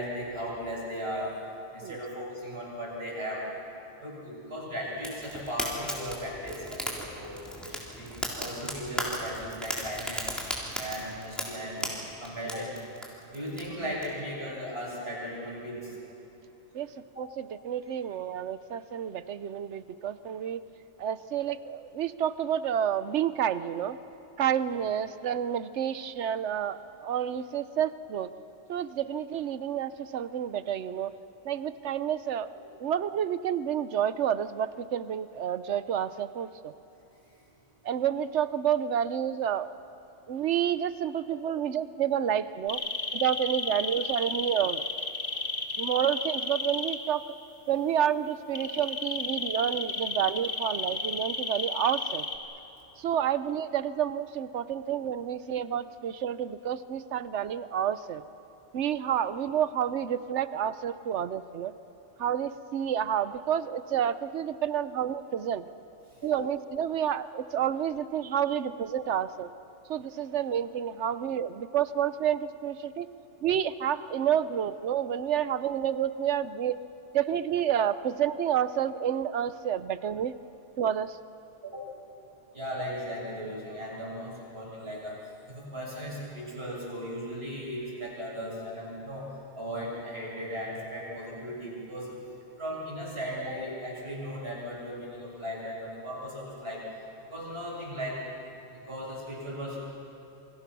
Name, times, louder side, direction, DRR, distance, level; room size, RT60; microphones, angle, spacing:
voice 1, 0.0-1.3 1.7-3.4 4.0-10.3 10.8-11.9 12.2-12.8 13.3-15.9 17.1-17.2 66.2-66.4 81.6-81.8 82.5-85.2 85.5-89.3 89.5-92.1 92.6-96.8 97.3-98.2 98.9-99.8, equal, 55° right, -4 dB, 7.5 m, -37 dB
Fire, 5.0-14.0, equal, ahead, 3.8 m, -37 dB
voice 2, 17.2-20.6 21.0-24.0 24.4-28.3 28.7-31.1 31.4-32.5 32.8-36.7 37.8-39.7 40.3-42.8 43.1-44.8 45.8-47.2 47.7-52.2 53.0-58.2 58.7-61.7 62.2-65.6 66.2-69.5 69.9-73.1 73.4-76.8 77.1-80.3 80.8-81.2, right 9 dB, 70° right, 14 dB, 1.1 m, -29 dB
sound 1, 42.7-47.0 48.5-52.4, left 3 dB, 45° left, 1.8 m, -32 dB
28.0 x 24.5 x 6.1 m, 2.9 s
omnidirectional pair, 1.3 m